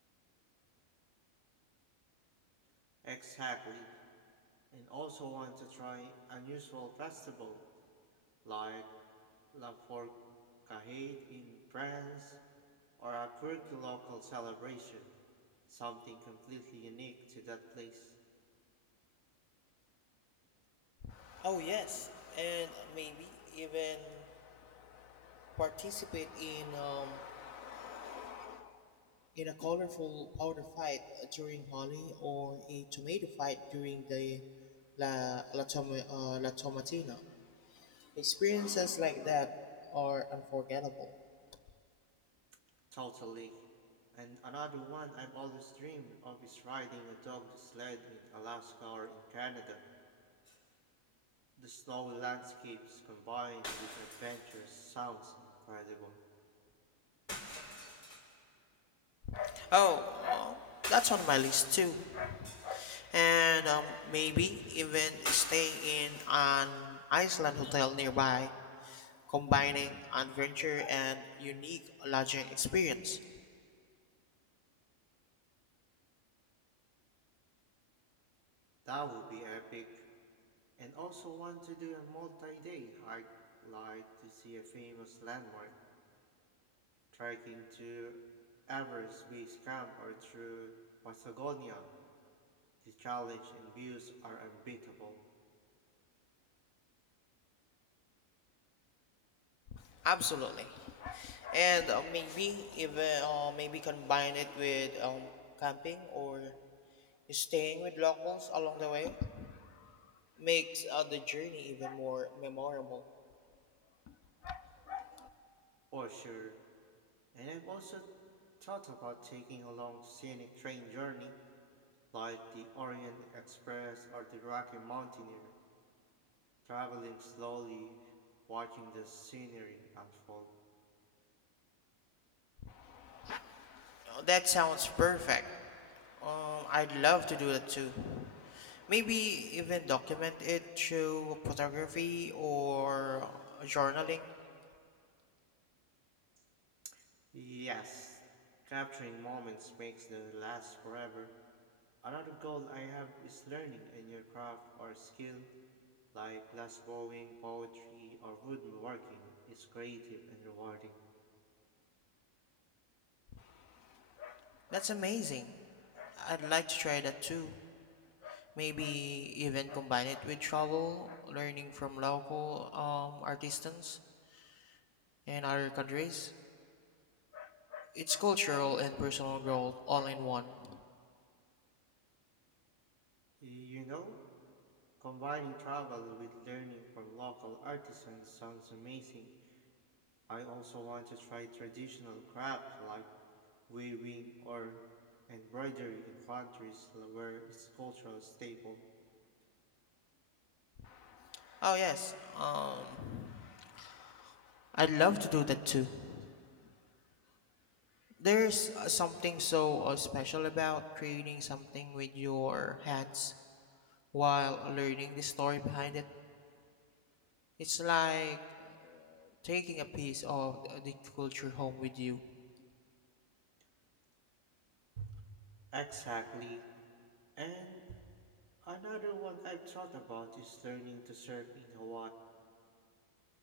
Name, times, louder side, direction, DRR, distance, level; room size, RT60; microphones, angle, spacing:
voice 1, 3.0-3.9 4.7-7.6 8.5-8.9 9.5-10.2 10.7-12.4 13.0-15.1 15.7-18.1 42.9-43.5 44.1-49.8 51.6-56.2 78.9-79.9 80.8-83.3 83.6-85.7 87.1-88.2 88.7-90.7 91.0-91.9 92.8-95.2 115.9-116.6 117.3-118.1 118.6-121.3 122.1-125.5 126.7-128.1 128.5-130.5 146.9-147.0 147.3-148.2 148.7-151.3 152.0-155.5 156.1-161.0 183.4-184.2 185.0-189.3 190.3-193.1 193.7-194.8 195.3-198.8 225.0-225.2 225.7-226.6 227.4-228.0 228.6-232.1, right 4 dB, 75° right, 6 dB, 1.9 m, -46 dB
voice 2, 21.1-28.8 29.4-34.4 35.0-37.2 37.9-39.5 39.8-41.1 59.3-68.5 68.8-73.2 99.8-106.5 107.3-109.9 110.4-113.0 114.1-114.2 114.4-115.3 132.7-144.4 163.4-163.5 164.2-164.4 164.7-165.6 165.9-167.6 168.2-174.0 174.3-174.5 175.3-176.3 177.3-180.8 200.8-206.3 208.2-213.3 214.1-216.0 217.6-218.4 218.8-222.2, left 8 dB, 80° left, 12 dB, 1.3 m, -35 dB
sound 1, 50.5-50.6 53.6-54.8 57.3-58.3 60.7-62.8 65.2-66.8, left 1 dB, 45° left, 4.3 m, -44 dB
29.0 x 24.5 x 6.8 m, 2.3 s
omnidirectional pair, 1.4 m